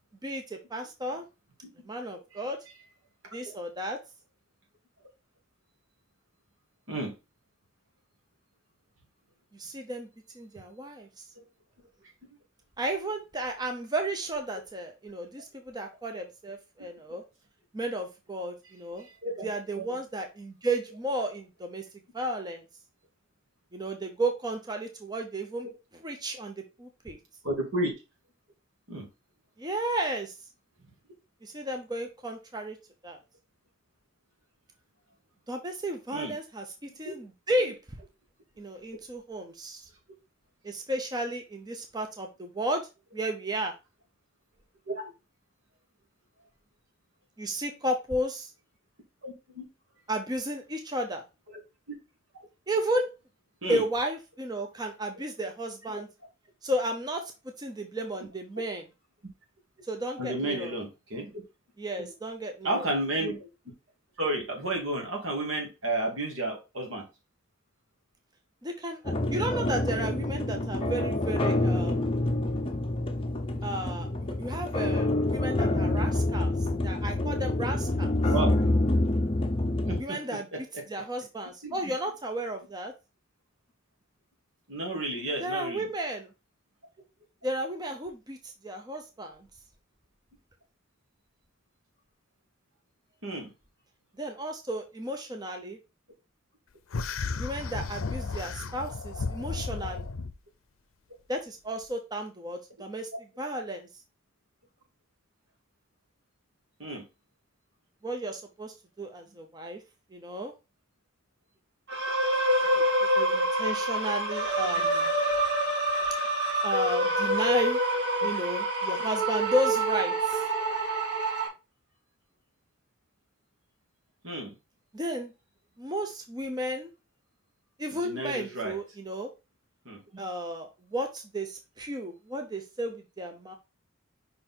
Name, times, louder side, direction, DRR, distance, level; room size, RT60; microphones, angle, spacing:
voice 1, 0.2-1.2 1.8-2.6 3.3-4.0 9.5-10.1 10.3-11.3 12.8-17.2 17.7-19.1 19.4-21.9 22.1-22.6 23.7-25.7 26.0-27.2 29.6-30.3 31.4-32.8 33.0-33.2 35.5-38.0 38.6-39.9 40.6-43.7 47.4-48.5 50.1-51.2 52.7-53.1 53.7-56.1 56.6-57.3 57.6-58.8 59.8-60.7 61.8-62.9 68.6-69.0 69.3-72.1 73.6-76.5 76.8-78.1 80.0-80.5 80.9-82.9 85.4-86.3 87.4-89.5 94.2-95.8 97.4-100.1 101.3-103.1 103.4-103.9 108.0-109.8 110.1-110.5 112.7-112.8 113.1-115.1 116.6-117.8 118.2-120.4 124.9-125.3 125.8-126.9 127.8-129.3 130.2-133.5, right 1 dB, 20° right, 5 dB, 0.7 m, -33 dB
voice 2, 19.0-19.5 19.7-19.8 27.4-27.9 28.9-29.1 36.1-36.3 37.0-37.1 44.9-45.0 49.2-49.6 53.6-53.8 55.9-56.0 60.2-61.4 62.0-62.1 62.6-63.5 64.2-67.1 70.8-70.9 78.3-78.6 79.9-80.8 81.6-81.8 84.7-85.9 93.2-93.5 106.8-107.0 118.9-119.1 124.2-124.5 128.0-128.8 129.8-130.2, right 1 dB, 75° right, 1 dB, 2.5 m, -32 dB
sound 1, 69.0-80.0, left 1 dB, 25° left, 0.6 m, -27 dB
sound 2, 96.9-100.3, left 4 dB, 80° left, 0.5 m, -34 dB
sound 3, 111.9-121.5, right 1 dB, 55° right, 2.5 m, -26 dB
5.4 x 4.1 x 4.4 m, 0.27 s
head